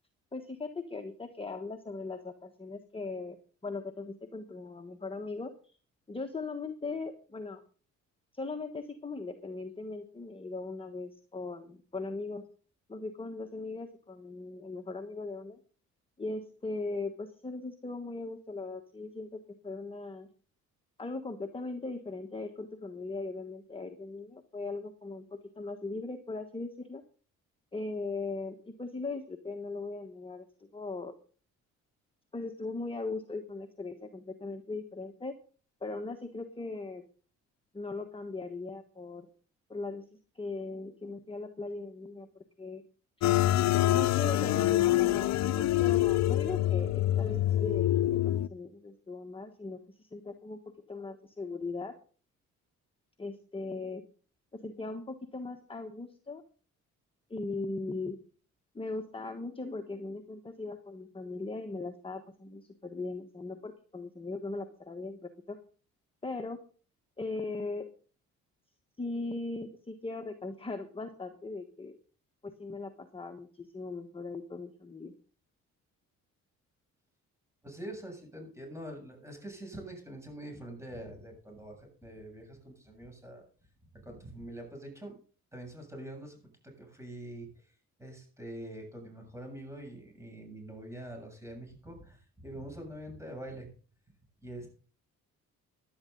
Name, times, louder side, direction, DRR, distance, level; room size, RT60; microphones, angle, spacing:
voice 1, 0.3-3.4 3.6-5.7 6.1-7.6 8.3-12.4 12.9-15.6 16.2-20.3 21.0-25.2 25.6-27.0 27.7-31.1 32.3-35.3 35.8-37.0 37.7-39.3 39.7-40.0 40.3-42.8 43.9-50.6 50.9-51.9 53.2-54.0 54.6-56.4 57.3-58.2 58.7-65.6 66.2-66.6 67.2-67.8 69.0-72.0 72.4-75.1, left 3 dB, 20° left, 5 dB, 1.3 m, -39 dB
sound 1, 43.2-48.5, left 14 dB, 60° left, 0.6 m, -26 dB
voice 2, 77.6-83.4 83.9-85.1 85.5-87.7 88.0-93.7 94.4-94.7, right 1 dB, 10° right, 2 dB, 7.3 m, -45 dB
16.0 x 11.5 x 3.9 m, 0.41 s
cardioid pair, 90°, 30 cm